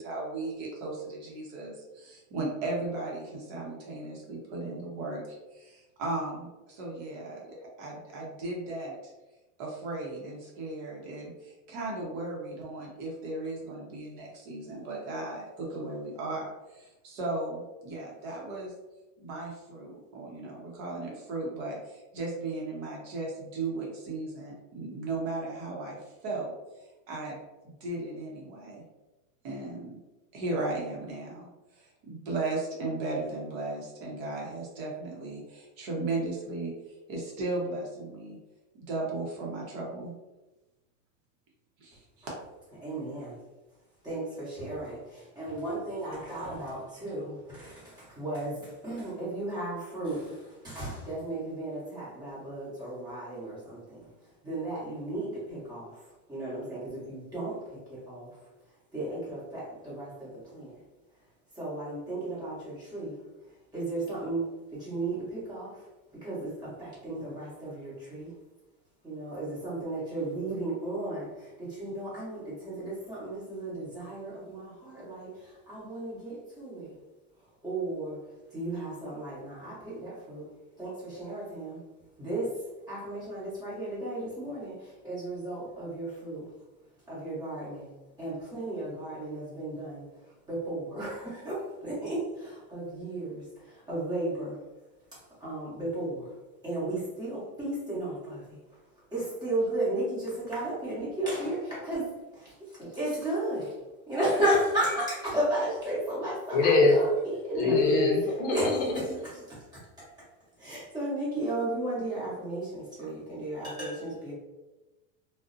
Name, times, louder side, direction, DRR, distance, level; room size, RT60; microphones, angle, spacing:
voice 1, 0.0-9.1 9.6-18.7 19.2-26.0 26.2-26.5 27.1-27.4 27.6-28.8 29.4-30.0 30.3-36.7 37.1-38.4 38.8-40.1 41.8-42.3 107.6-108.2, right 2 dB, 45° right, -2 dB, 0.7 m, -36 dB
voice 2, 42.8-43.3 44.0-50.4 50.6-54.0 54.4-55.9 56.3-57.6 57.9-58.3 58.9-60.7 61.6-63.2 63.7-64.5 64.8-65.7 66.2-68.3 69.0-75.3 75.7-76.9 77.6-78.2 78.5-80.4 80.8-81.8 82.2-82.5 82.9-84.7 85.0-86.4 87.1-87.9 88.2-90.0 90.5-93.4 93.9-94.6 95.4-96.3 96.6-98.6 99.1-102.1 102.4-102.5 102.8-103.7 104.1-108.0 108.5-108.7 110.6-114.3, right 1 dB, 10° right, -9 dB, 0.9 m, -34 dB
voice 3, 106.5-107.0 107.5-109.3, left 3 dB, 55° left, 0 dB, 0.6 m, -24 dB
2.5 x 2.1 x 2.5 m, 1.1 s
supercardioid pair, 165°, 41 cm